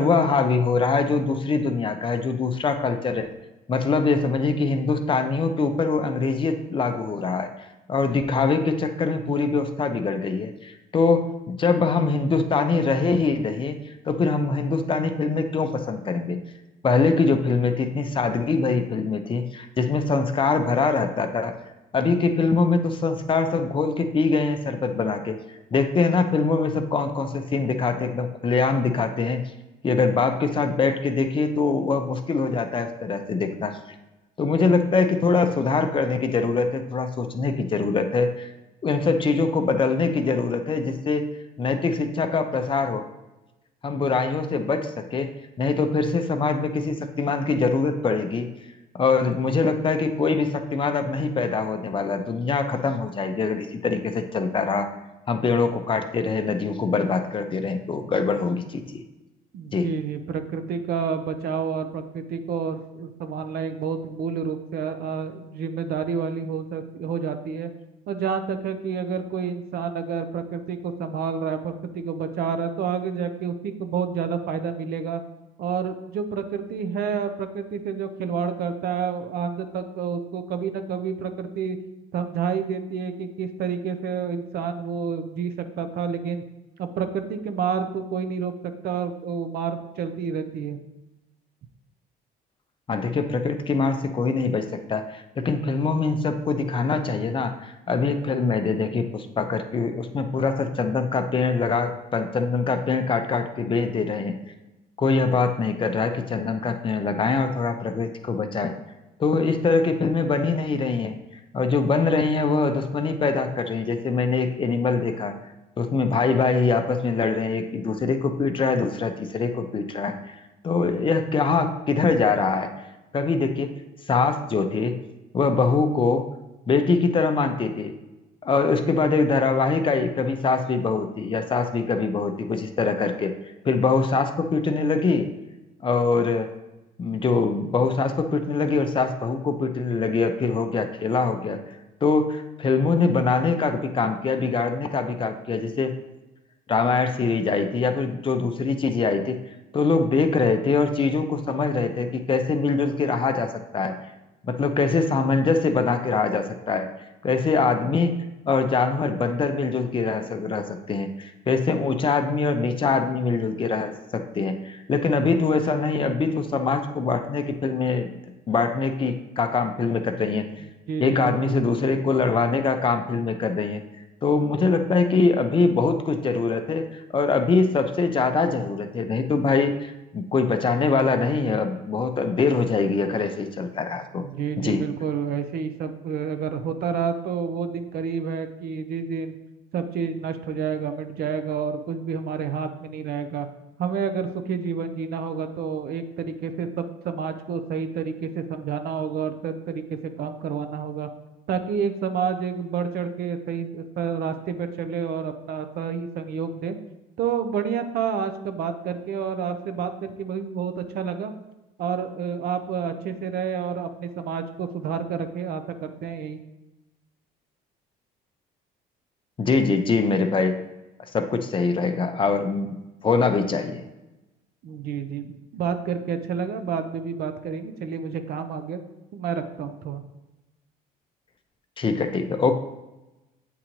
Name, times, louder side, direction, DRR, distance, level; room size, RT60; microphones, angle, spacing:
voice 1, 0.0-3.3 3.7-7.5 7.9-16.4 16.8-21.5 21.9-25.4 25.7-29.4 29.8-33.8 34.4-38.5 38.8-41.3 41.6-43.0 43.8-48.5 48.9-54.9 55.3-59.0 59.7-59.9 92.9-104.4 105.0-108.7 109.2-111.2 111.5-115.4 115.8-120.3 120.6-122.7 123.1-123.7 124.1-125.0 125.3-126.3 126.7-127.9 128.4-133.3 133.6-135.4 135.8-136.5 137.0-145.9 146.7-149.4 149.7-154.0 154.5-156.9 157.2-168.1 168.5-170.5 171.0-173.8 174.2-184.3 184.6-184.8 219.4-220.6 221.1-222.8 223.0-223.8 231.8-232.5, left 4 dB, 30° left, 7 dB, 0.5 m, -23 dB
voice 2, 59.5-67.7 68.1-75.2 75.6-81.8 82.1-86.4 86.8-90.8 170.6-171.9 184.1-189.4 189.7-193.5 193.8-201.1 201.5-206.8 207.2-211.3 211.8-216.4 224.6-228.8 229.1-230.0, right 6 dB, 65° right, 9 dB, 0.6 m, -29 dB
8.3 x 3.8 x 3.0 m, 1.0 s
cardioid pair, 110°, 17 cm